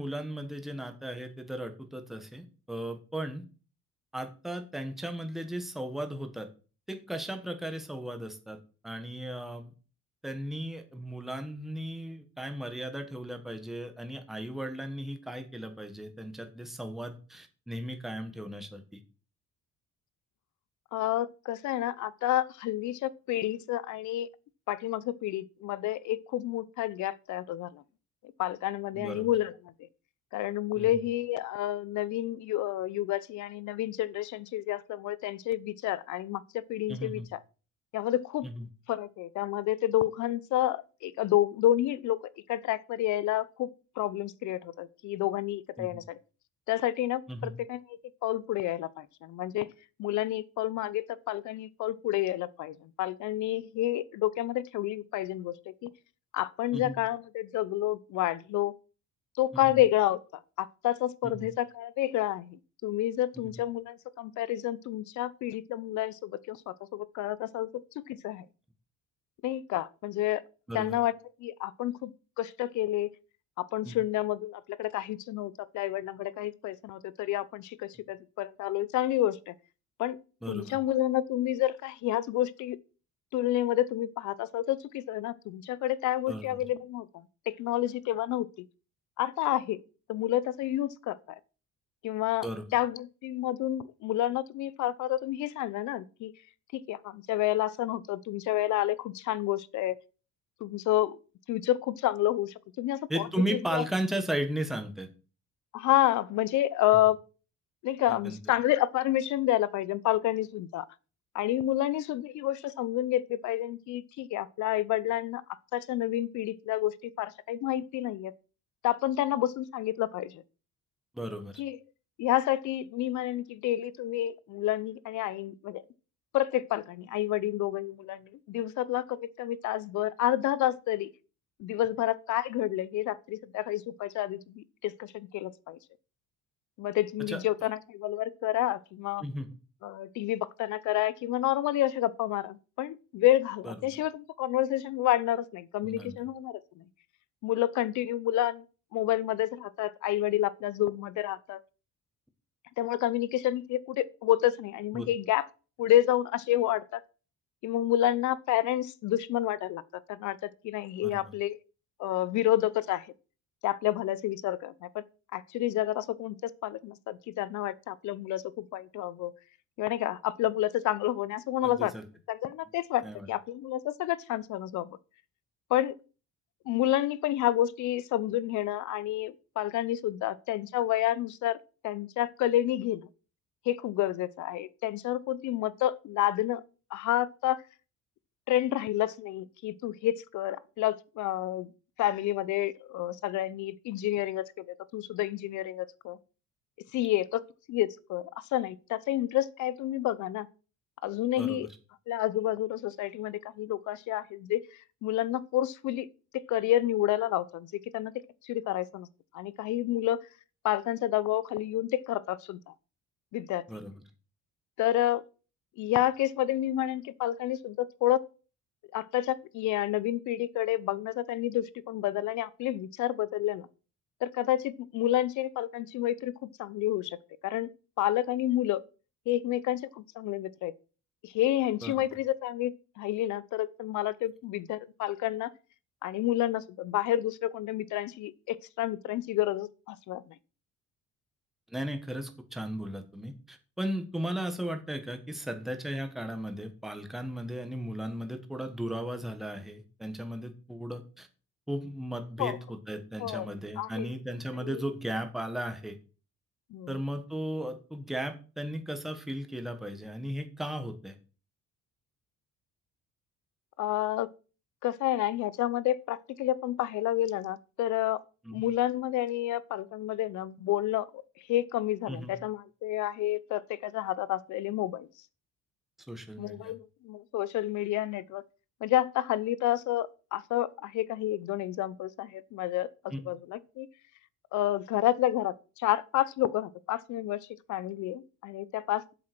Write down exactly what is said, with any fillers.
मुलांमध्ये जे नातं आहे ते तर अटूटच असेल. अ, पण आता त्यांच्यामधले जे संवाद होतात, ते कशाप्रकारे संवाद असतात? आणि अ, त्यांनी मुलांनी काय मर्यादा ठेवल्या पाहिजे आणि आई-वडिलांनीही काय केलं पाहिजे त्यांच्यातले संवाद नेहमी कायम ठेवण्यासाठी? अ, कसं आहे ना, आता हल्लीच्या पिढीचं आणि पाठीमागच्या पिढीमध्ये एक खूप मोठा गॅप तयार झाला. पालकांमध्ये आणि बरोबर. मुलांमध्ये. कारण हं, मुले हं. ही अ, नवीन यु अ, युगाची आणि नवीन जनरेशनची जी असल्यामुळे त्यांचे विचार आणि मागच्या हं, पिढीचे हं, हं. विचार यामध्ये खूप हं, हं. फरक आहे. त्यामध्ये ते दोघांचं एक दो दोन्ही लोकं एका ट्रॅकवर यायला खूप प्रॉब्लेम्स क्रिएट होतात, की दोघांनी एकत्र हं, हं. येण्यासाठी. त्यासाठी ना हं, हं. प्रत्येकाने एक-एक पाऊल पुढे यायला पाहिजे. म्हणजे मुलांनी एक पाऊल मागे तर पालकांनी एक पाऊल पुढे यायला पाहिजे. पालकांनी हे डोक्यामध्ये ठेवली पाहिजे गोष्ट, की आपण हं, ज्या हं. काळामध्ये जगलो, वाढलो, तो हं, काळ हं. वेगळा होता. आत्ताचा हं, हं. स्पर्धेचा काळ वेगळा आहे. तुम्ही जर हं, हं. तुमच्या मुलांचं कंपॅरिझन तुमच्या पिढीतल्या मुलांसोबत किंवा स्वतःसोबत करत असाल तर चुकीचं आहे. नाही का? म्हणजे बरोबर. त्यांना वाटतं, की आपण खूप कष्ट केले. आपण हं, हं. शून्यामधून आपल्याकडे काहीच नव्हतं. आपल्या आई-वडिलांकडे काहीच पैसे नव्हते. तरी आपण शिकत-शिकत इथपर्यंत आलोय. चांगली गोष्ट आहे. पण तुमच्या बरोबर. मुलांना तुम्ही जर का ह्याच गोष्टी तुलनेमध्ये तुम्ही पाहत असाल तर चुकीचं आहे ना. तुमच्याकडे त्या गोष्टी बरोबर. अवेलेबल नव्हत्या. टेक्नॉलॉजी तेव्हा नव्हती. आता आहे. तर मुलं त्याचा यूज करतायत किंवा बरोबर. त्या गोष्टींमधून मुलांना तुम्ही फार फार तर तुम्ही हे सांगा ना, की ठीक आहे आमच्या वेळेला असं नव्हतं. तुमच्या वेळेला आलंय खूप छान गोष्ट आहे. तुमचं फ्युचर खूप चांगलं होऊ शकतं. तुम्ही असं हे तुम्ही पॉझिटिव्हली पालकांच्या साइडनी सांगतायत. हां, म्हणजे अ, हं, नाही का एकंदरीत. चांगले अफर्मेशन द्यायला पाहिजे पालकांनी सुद्धा. आणि मुलांनी सुद्धा ही गोष्ट समजून घेतली पाहिजे, की ठीक आहे आपल्या आई-वडिलांना आत्ताच्या नवीन पिढीतल्या गोष्टी फारशा काही माहिती नाहीयेत. तर आपण त्यांना बसून सांगितलं पाहिजे, बरोबर. की ह्यासाठी मी म्हणेन, की डेली तुम्ही मुलांनी आणि आई म्हणजे प्रत्येक पालकांनी, आई-वडील दोघंही मुलांनी दिवसातला कमीत कमी तासभर, अर्धा तास तरी दिवसभरात काय घडलंय हे रात्री संध्याकाळी झोपायच्या आधी तुम्ही डिस्कशन केलंच पाहिजे. मग ते तुम्ही अच्छा. अ, जेवताना टेबलवर करा किंवा हं, हं. अ, टीव्ही बघताना करा किंवा नॉर्मली अशा गप्पा मारा. पण वेळ घालवा. बरोबर. त्याशिवाय तुमचं कन्व्हर्सेशन वाढणारच नाही. कम्युनिकेशन बरोबर. होणारच नाही. मुलं कंटिन्यू मुलं मोबाईलमध्येच राहतात. आई-वडील आपल्या झोनमध्ये राहतात. त्यामुळे कम्युनिकेशन हे कुठे होतच नाही आणि मग होत हे गॅप पुढे जाऊन असे वाढतात, की मग मुलांना पॅरेंट्स दुश्मन वाटायला लागतात. त्यांना वाटतात, की नाही हे बरोबर. आपले अ, विरोधकच आहेत. ते आपल्या भल्याचे विचार करत नाही. पण ॲक्चुअली जगात असं कोणतेच पालक नसतात, की त्यांना वाटतं आपल्या मुलाचं खूप वाईट व्हावं किंवा नाही का आपल्या मुलाचं चांगलं होणे असं कोणालाच अगदीच, वाटत नाही. अगदीच. सगळ्यांना तेच नाही वाटतं, की वाटत. आपल्या मुलाचं सगळं छान-छानच व्हावं. पण मुलांनी पण ह्या गोष्टी समजून घेणं आणि पालकांनी सुद्धा त्यांच्या वयानुसार त्यांच्या कलेनी घेणं, हे खूप गरजेचं आहे. त्यांच्यावर कोणती मतं लादणं हा आता ट्रेंड राहिलाच नाही, की तू हेच कर. आपल्याच अ, फॅमिलीमध्ये अ, सगळ्यांनी इंजिनिअरिंगच केलंय, तर तू सुद्धा इंजिनिअरिंगच कर. सी-ए तर तू सी-एच कर. असं नाही. त्याचा इंटरेस्ट काय तुम्ही बघा ना. अजूनही बरोबर. आपल्या आजूबाजूला सोसायटीमध्ये काही लोकं असे आहेत, जे मुलांना फोर्सफुली ते करियर निवडायला लावतात, जे की त्यांना ते ॲक्चुअली करायचं नसतं आणि काही मुलं पालकांच्या दबावाखाली येऊन ते करतात सुद्धा, विद्यार्थी. बरोबर. तर अ, या केसमध्ये मी म्हणेन, की पालकांनी सुद्धा थोडं आत्ताच्या या नवीन पिढीकडे बघण्याचा त्यांनी दृष्टिकोन बदलला आणि आपले विचार बदलले ना, तर कदाचित मुलांची आणि पालकांची मैत्री खूप चांगली होऊ शकते. कारण पालक आणि मुलं हे एकमेकांचे खूप चांगले मित्र आहेत. हे ह्यांची बरोबर. मैत्री जर चांगली राहिली ना, तर तर मला वाटतं विद्या पालकांना आणि मुलांना सुद्धा बाहेर दुसऱ्या कोणत्या मित्रांची, एक्स्ट्रा मित्रांची गरजच भासणार नाही. नाही, नाही. खरंच खूप छान बोललात तुम्ही. पण तुम्हाला असं वाटतंय का, की सध्याच्या ह्या काळामध्ये पालकांमध्ये आणि मुलांमध्ये थोडा दुरावा झाला आहे. त्यांच्यामध्ये थोडं खूप हो, मतभेद होत आहेत हो. त्यांच्यामध्ये आहे आणि त्यांच्यामध्ये आणि जो गॅप आला आहे, तर हं. मग तो तो गॅप त्यांनी कसा फिल केला पाहिजे आणि हे का होतंय? अ, कसं आहे ना, ह्याच्यामध्ये प्रॅक्टिकली आपण पाहायला गेलं ना, तर अ, हं. मुलांमध्ये आणि अ, पालकांमध्ये ना बोलणं हे कमी हं, झालंय. हं. त्याच्या मागे आहे प्रत्येकाच्या हातात असलेले mobiles. Social media. Mobile, social media network म्हणजे आता हल्ली तर असं असं आहे काही एक दोन एक्झाम्पल्स आहेत माझ्या हं. आजूबाजूला, की अ, घरातल्या घरात चार पाच लोकं राहतात. पाच मेंबर्सची एक फॅमिली आहे आणि त्या पाच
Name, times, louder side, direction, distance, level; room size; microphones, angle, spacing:
voice 1, 0.0-3.4 4.1-6.5 6.9-9.7 10.2-19.0 28.9-29.3 30.8-31.0 36.9-37.3 38.4-38.6 45.8-46.0 47.3-47.6 56.7-57.0 59.7-59.8 61.2-61.5 70.7-71.0 73.8-73.9 80.4-80.8 86.3-86.6 92.4-92.6 103.1-105.1 108.2-108.4 121.1-121.6 137.3-137.4 139.2-139.5 143.6-143.7 145.8-146.2 154.9-155.1 161.0-161.3 171.6-172.0 173.0-173.3 201.4-201.6 213.7-214.0 231.8-231.9 241.7-251.3 251.7-256.0 256.9-261.2 268.4-268.6 272.1-272.3 276.1-276.7 283.1-283.2, equal, ahead, 1.2 m, -36 dB
voice 2, 20.9-24.3 24.7-27.8 28.4-29.6 30.3-37.4 37.9-38.5 38.9-42.2 42.5-43.7 44.0-46.2 46.7-49.7 50.0-55.9 56.3-58.7 59.4-60.2 60.6-67.7 68.0-68.4 69.4-70.4 70.7-71.1 71.4-72.1 72.4-73.1 73.6-79.5 80.0-80.2 80.5-82.8 83.3-88.7 89.2-89.8 90.1-91.2 92.0-96.3 96.7-100.0 100.6-101.2 101.5-103.9 105.7-107.2 107.8-110.8 111.3-118.3 118.8-120.4 121.6-121.8 122.2-125.8 126.3-131.1 131.6-135.8 136.8-139.2 139.8-146.8 147.4-148.6 148.9-151.6 152.8-155.5 155.8-157.0 157.6-159.8 160.1-161.6 162.0-163.1 163.6-165.0 165.3-169.3 169.8-171.9 172.3-175.0 175.7-176.0 176.7-181.6 181.8-183.1 183.7-186.6 186.9-187.6 188.5-191.7 192.0-196.2 196.9-197.4 197.7-200.5 201.0-201.7 202.1-204.6 205.0-206.1 206.5-208.1 208.4-209.1 209.3-210.2 210.6-212.7 213.3-213.6 214.8-215.2 215.8-218.2 218.9-223.7 224.2-227.2 227.4-227.7 228.0-228.8 229.3-230.7 231.2-235.5 236.0-240.3 252.4-252.6 253.2-253.5 253.8-254.2 254.5-254.8 256.7-257.0 263.8-264.3 264.8-268.2 268.5-271.1 271.5-275.1 276.4-278.4 278.8-283.9 284.5-289.1, left 14 dB, 70° left, 0.7 m, -29 dB
8.0 x 7.7 x 6.0 m
cardioid pair, 155°, 31 cm